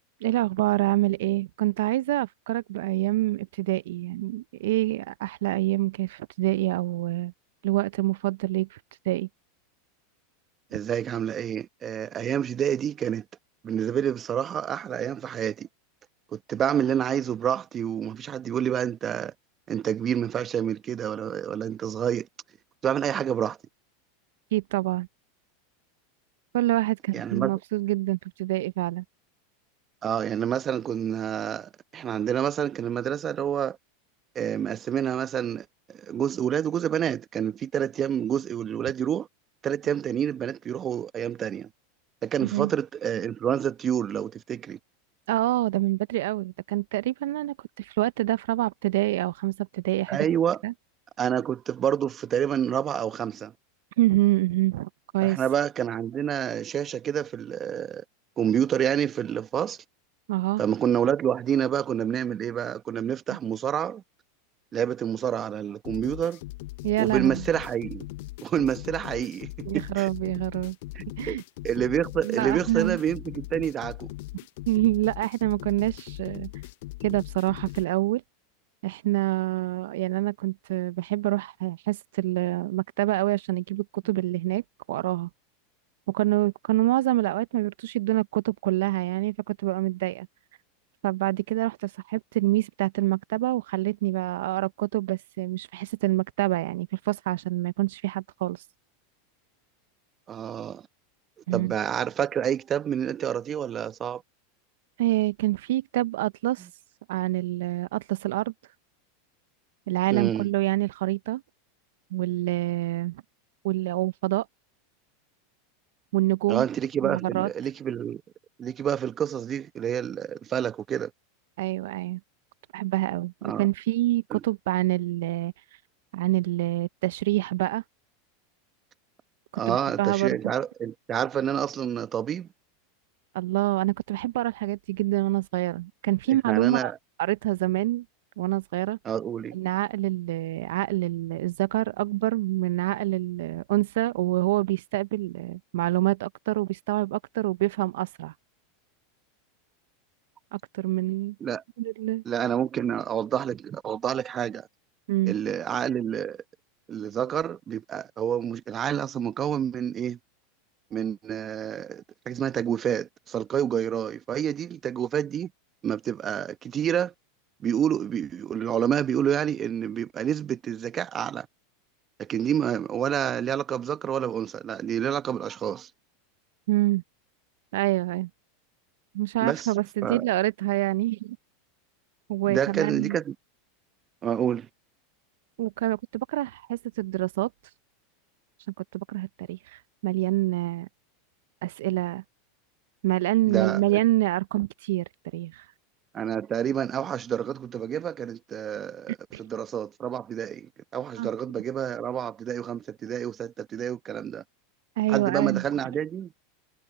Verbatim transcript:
ايه الاخبار؟ عامل ايه؟ كنت عايزه افكرك بايام ابتدائي. يعني ايه احلى ايام كانت في ابتدائي، او الوقت المفضل ليك في ابتدائي؟ ازيك عاملة ايه؟ آه، ايام ابتدائي دي كانت بالنسبة لي بصراحة احلى ايام في حياتي. كنت بعمل اللي انا عايزه براحتي ومفيش حد يقول لي بقى انت انت كبير ما ينفعش تعمل كده ولا ولا انت صغير. كنت بعمل اي حاجة براحتي. اكيد طبعا. كل واحد كان يعني مثلا مبسوط جدا في ابتدائي فعلا. اه يعني مثلا كنا احنا عندنا مثلا كان المدرسة اللي هو آه، مقسمينها مثلا جزء ولاد وجزء بنات. كان في ثلاث ايام جزء الولاد يروح، ثلاث ايام تانيين البنات بيروحوا ايام تانية. ده كان في مهم. فترة آه، انفلونزا الطيور لو تفتكري. اه، ده من بدري قوي. ده كان تقريبا انا كنت في الوقت ده في رابعه ابتدائي او خمسه ابتدائي، حاجه زي ايوه، كده. انا كنت برضو في تقريبا رابعه او خمسه. مهم، مهم. احنا كويس. بقى كان عندنا شاشه كده في الكمبيوتر يعني في الفصل. اه. فما كنا اولاد لوحدينا بقى كنا بنعمل ايه بقى؟ كنا بنفتح مصارعه، لعبه المصارعه على الكمبيوتر، يا لهوي. وبنمثلها حقيقي. ونمثلها حقيقي. يا خراب يا خراب. اللي بيخسر اللي لا بيخسر ده احنا بيمسك التاني يدعكه. لا احنا ما كناش كده بصراحة في الأول. احنا يعني انا كنت بحب اروح حصة المكتبة قوي عشان اجيب الكتب اللي هناك واقراها. وكانوا كانوا معظم الاوقات ما بيرضوش يدونا الكتب كلها، يعني فكنت ببقى متضايقة. فبعد كده رحت صاحبت الميس بتاعة المكتبة وخلتني بقى اقرا الكتب، بس مش في حصة المكتبة، يعني في الفسحة عشان ما يكونش في حد خالص. اه. طب مم. عارف فاكر اي كتاب من اللي انت قراتيه ولا صعب؟ آه، كان في كتاب أطلس عن ال- أطلس الأرض، العالم امم. كله، يعني الخريطة وال وال- والفضاء اه، والنجوم انت ليكي بقى في ال... والمجرات. ليكي بال... ليكي بقى في القصص دي اللي هي الفلك وكده. ايوه ايوه، كنت بحبها قوي. اه. وكان في كتب عن ال عن التشريح بقى، كنت اه، بحبها التشريح. انت برضو. عارف انت عارفه ان انا اصلا طبيب. الله، انا كنت بحب اقرا الحاجات دي جدا وانا صغيره. كان في يعني معلومه انا قريتها زمان وانا صغيره، اقول ان عقل ال... عقل ال- الذكر اكبر من عقل الانثى، وهو بيستقبل معلومات اكتر وبيستوعب اكتر وبيفهم اسرع اكتر من لا، من ال... لا، انا ممكن اوضح لك اوضح لك حاجه. مم. العقل ال- اللي ذكر بيبقى هو مش العقل اصلا مكون من ايه؟ من آه، حاجه اسمها تجويفات صلقاي وجيراي. فهي دي التجويفات دي ما بتبقى كتيره. بيقولوا بي... العلماء بيقولوا يعني ان بيبقى نسبه الذكاء اعلى. لكن دي ما ولا ليها علاقه بذكر ولا بانثى، لا دي ليها علاقه بالاشخاص. مم. ايوه ايوه، مش عارفة، بس بس دي اللي قريتها يعني. فده كان دي وكمان كانت اقول. وكمان كنت بكره حصة الدراسات عشان كنت بكره التاريخ. مليان أسئلة، مليان مل- ده مليان أرقام كتير التاريخ. انا تقريبا اوحش درجات كنت بجيبها كانت آه، في الدراسات في رابعه ابتدائي. كانت اوحش آه. درجات بجيبها رابعه ابتدائي وخمسه ابتدائي وسته ابتدائي والكلام ده. أيوة لحد بقى ما أيوة. دخلنا اعدادي.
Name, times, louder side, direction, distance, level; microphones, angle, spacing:
voice 1, 0.2-7.3 7.6-9.3 24.5-25.1 26.5-29.0 42.5-42.7 45.3-50.2 50.6-50.7 54.0-55.4 60.3-60.6 66.8-67.4 69.7-70.8 71.2-71.4 72.2-73.0 74.7-76.5 77.0-78.2 78.8-84.6 84.9-85.3 86.1-90.3 91.0-98.6 101.5-101.7 105.0-106.7 107.1-108.5 109.9-111.4 112.1-113.2 113.6-114.5 116.1-116.6 117.0-117.5 121.6-122.2 122.7-125.5 126.1-127.8 129.7-130.4 133.3-136.9 137.2-138.0 138.4-139.0 139.5-148.3 150.5-151.4 151.8-152.2 155.1-155.3 176.7-177.0 177.7-178.3 179.1-181.4 182.3-183.2 185.6-187.5 188.9-190.9 191.6-192.2 193.0-195.0 195.3-195.7 199.3-199.4 201.2-201.3 205.0-205.6, right 17 dB, 75° right, 0.5 m, -26 dB
voice 2, 10.7-13.2 13.6-15.7 16.3-19.3 19.7-22.3 22.8-23.6 27.1-27.6 30.0-33.8 34.3-39.3 39.6-41.7 42.2-44.8 50.1-50.6 51.2-53.5 55.2-58.0 58.4-59.8 60.6-64.0 64.7-66.4 67.0-68.1 68.4-70.1 70.9-71.4 71.6-74.1 100.3-100.9 101.5-104.2 110.1-110.5 116.5-118.2 118.6-121.1 123.4-123.7 124.3-124.4 129.5-132.5 136.5-137.0 139.0-139.6 151.4-151.6 152.2-154.7 155.2-156.4 156.9-160.2 160.9-165.5 165.8-167.1 167.6-171.5 172.2-175.9 179.4-179.7 180.0-180.3 182.5-183.3 184.2-184.7 193.5-194.0 196.1-204.4 205.1-206.3, right 9 dB, 30° right, 1.0 m, -28 dB
sound 1, 65.8-77.8, left 19 dB, 65° left, 0.4 m, -40 dB
hypercardioid pair, 105°, 0 cm